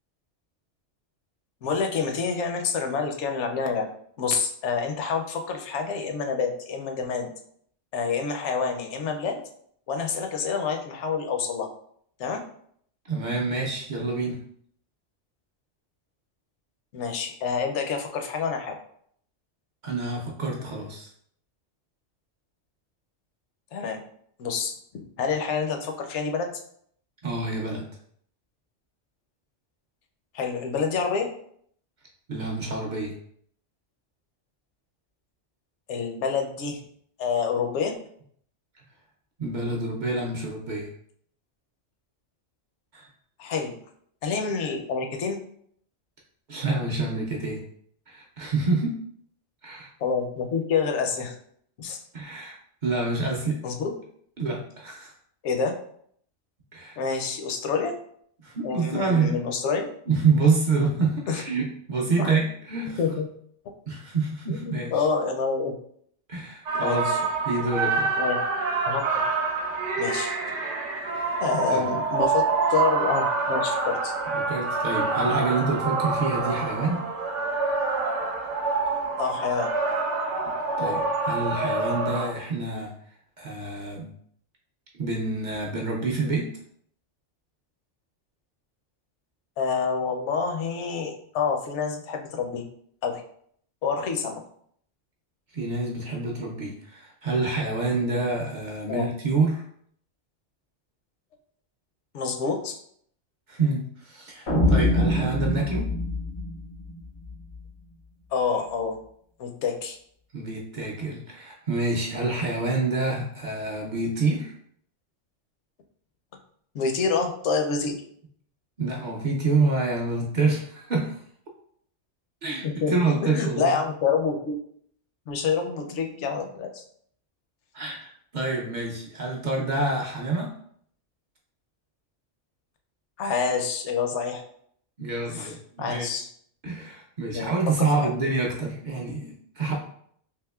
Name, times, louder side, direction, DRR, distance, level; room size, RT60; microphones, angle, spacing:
voice 1, 1.6-3.9 4.2-7.3 7.9-9.4 9.9-11.7 12.2-12.4 16.9-18.8 23.7-24.0 24.4-26.6 30.3-31.3 35.9-36.8 37.2-38.0 43.4-43.8 44.2-45.4 50.0-51.3 51.8-52.0 53.6-53.9 55.4-55.8 57.0-57.9 58.6-59.9 61.3-61.4 62.1-62.3 63.0-63.3 64.5-65.7 66.8-67.2 68.2-68.4 68.9-69.2 70.0-70.4 71.4-74.1 79.2-79.7 89.6-92.6 93.0-93.2 93.8-94.4 98.9-99.1 102.1-102.8 108.3-109.0 109.4-110.0 116.7-118.0 122.6-122.9 123.2-124.6 125.3-126.8 133.2-134.4 135.3-136.3 137.3-137.5 137.8-138.1, left 5 dB, 75° left, 4 dB, 0.8 m, -27 dB
voice 2, 13.1-14.4 19.8-21.1 27.2-27.9 32.3-33.1 39.4-40.9 42.9-43.1 46.5-47.6 48.1-48.9 49.6-49.9 52.1-52.5 52.8-53.6 54.4-55.1 56.7-57.0 58.4-59.4 60.1-63.0 63.9-64.9 66.3-67.1 67.4-68.1 71.7-71.9 74.3-77.0 80.8-82.9 83.4-84.1 85.0-86.5 95.5-99.6 103.5-105.9 110.3-114.5 118.8-121.2 122.4-123.8 127.7-130.5 135.0-136.1 136.6-139.7, right 3 dB, 55° right, -1 dB, 0.6 m, -27 dB
sound 1, 66.7-82.3, right 4 dB, 80° right, 1.0 m, -26 dB
sound 2, 104.5-107.6, left 1 dB, 45° left, 0.4 m, -24 dB
3.5 x 2.9 x 2.2 m, 0.64 s
omnidirectional pair, 1.2 m